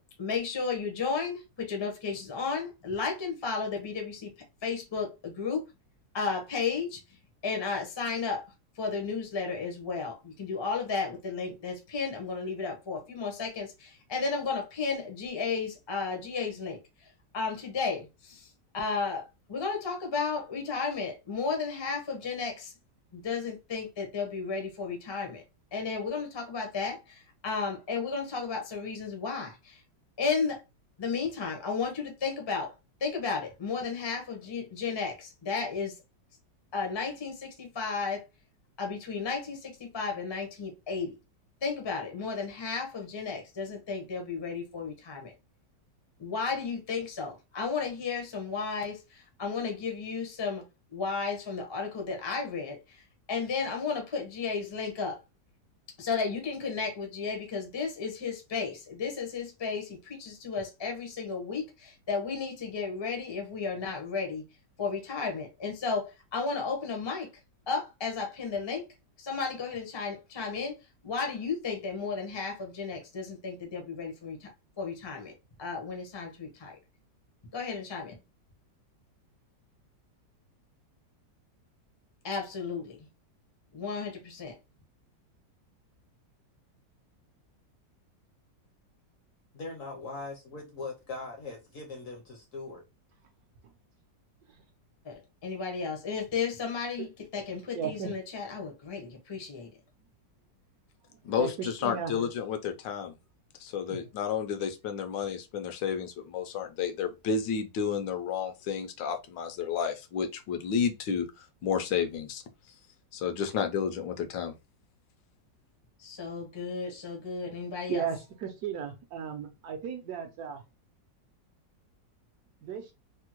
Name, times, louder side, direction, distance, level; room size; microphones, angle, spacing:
voice 1, 0.0-4.3 4.6-5.6 6.1-7.2 7.4-8.5 8.8-22.7 23.1-25.4 25.7-29.8 30.2-30.6 31.0-32.7 33.0-36.0 36.7-38.2 38.8-41.1 41.6-45.3 46.2-50.6 50.9-53.0 53.3-55.2 56.0-64.4 64.8-67.3 67.7-68.9 69.2-70.8 71.0-74.5 74.8-75.3 75.6-76.8 77.5-78.2 82.2-83.0 83.7-84.6 95.0-99.7 116.0-118.0, left 5 dB, 35° left, 0.4 m, -33 dB
voice 2, 89.5-92.8, left 3 dB, 65° left, 0.9 m, -40 dB
voice 3, 97.7-98.1 101.1-102.3 103.9-104.0 117.9-120.6 122.6-122.9, right 7 dB, 70° right, 1.0 m, -35 dB
voice 4, 101.2-103.1 103.6-112.4 113.1-114.5, left 7 dB, 80° left, 1.3 m, -31 dB
3.5 x 2.1 x 2.9 m
omnidirectional pair, 1.9 m